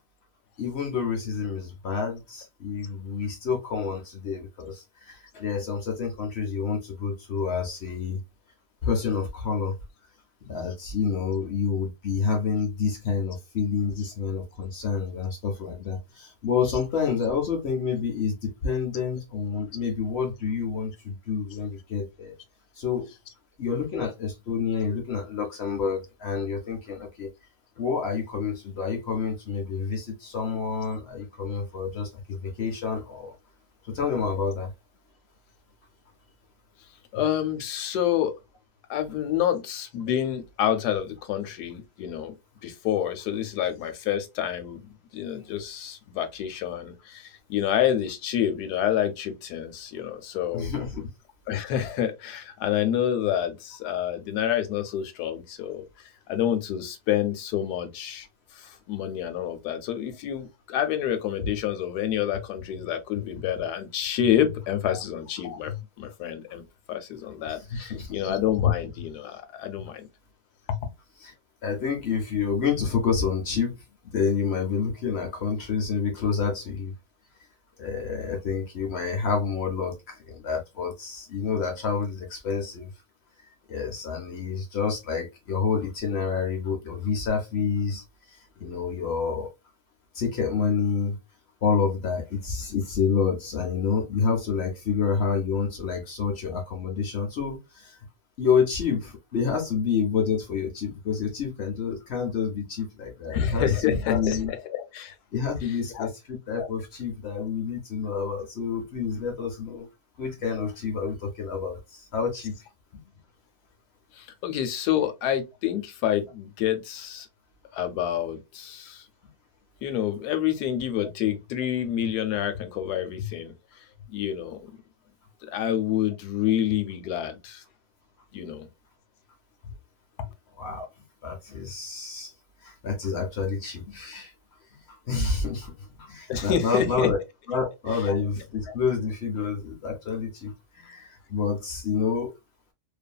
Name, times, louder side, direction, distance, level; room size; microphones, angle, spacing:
voice 1, 0.6-8.2 8.8-9.7 10.4-22.3 22.8-23.1 23.6-27.3 27.8-33.3 33.8-34.7 50.5-51.1 67.5-68.4 71.2-71.3 71.6-73.8 74.1-76.9 77.8-82.9 83.7-88.0 88.3-89.5 90.1-91.2 91.6-98.0 98.4-104.5 105.3-109.9 110.2-112.5 112.9-113.0 130.6-130.9 131.2-132.3 132.6-134.3 134.9-137.2 137.5-142.4, left 5 dB, 60° left, 0.7 m, -28 dB
voice 2, 37.1-38.3 38.9-42.3 42.6-50.7 51.5-58.3 58.5-70.0 70.7-70.8 103.3-105.1 105.7-106.1 114.1-117.3 117.7-119.1 119.8-123.5 124.1-124.6 125.4-127.6 128.3-128.7 136.3-137.1 137.5-137.6 137.9-138.2, left 10 dB, 85° left, 1.2 m, -28 dB
2.6 x 2.5 x 2.2 m
omnidirectional pair, 1.7 m